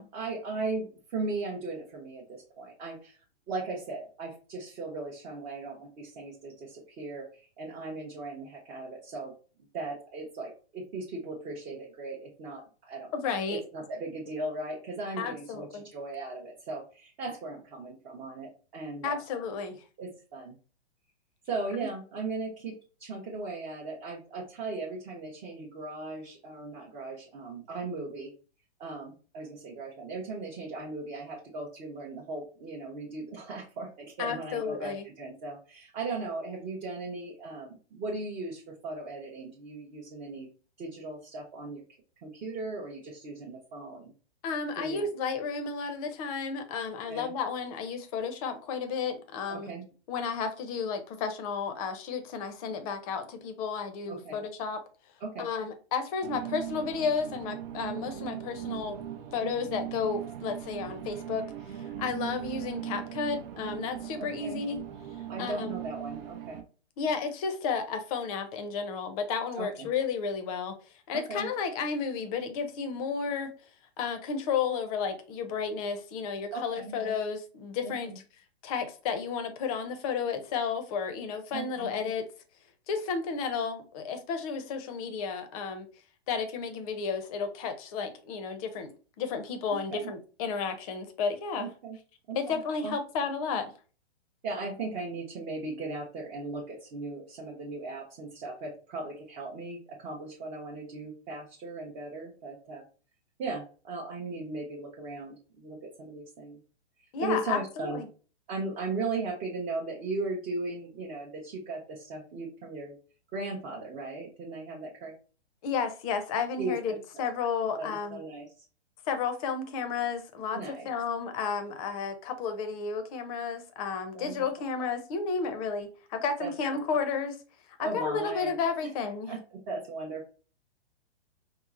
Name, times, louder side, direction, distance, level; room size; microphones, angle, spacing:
voice 1, 0.0-3.2 3.5-9.3 9.7-13.1 13.5-19.2 19.7-20.5 21.5-28.3 28.8-40.5 40.8-41.8 42.2-44.1 44.8-45.1 47.1-47.3 49.5-49.8 54.1-54.4 55.2-55.5 64.2-64.6 65.3-66.6 69.6-69.9 71.1-71.5 76.5-77.0 77.8-78.2 81.5-81.9 89.9-90.1 91.6-92.0 92.3-92.9 94.4-102.8 103.4-106.6 107.2-108.0 108.5-113.0 113.3-115.1 116.6-117.2 117.7-118.5 120.5-120.9 124.1-124.4 126.4-126.9 127.8-128.5 128.8-128.9 129.3-130.3, right 3 dB, 25° right, 0.7 m, -37 dB
voice 2, 13.1-13.6 15.2-15.9 19.0-19.7 34.2-35.0 44.4-49.7 50.1-54.8 55.4-59.0 59.3-61.4 61.7-64.8 65.4-65.8 67.0-70.7 71.1-73.5 74.0-78.1 78.6-82.2 82.9-85.9 86.3-88.9 89.2-91.7 92.3-93.7 107.1-108.1 115.6-118.2 119.1-120.6 120.8-127.4 127.8-129.3, left 5 dB, 35° left, 0.6 m, -32 dB
sound 1, 56.2-66.6, right 11 dB, 60° right, 0.6 m, -39 dB
4.5 x 2.0 x 2.4 m
hypercardioid pair, 130°, 33 cm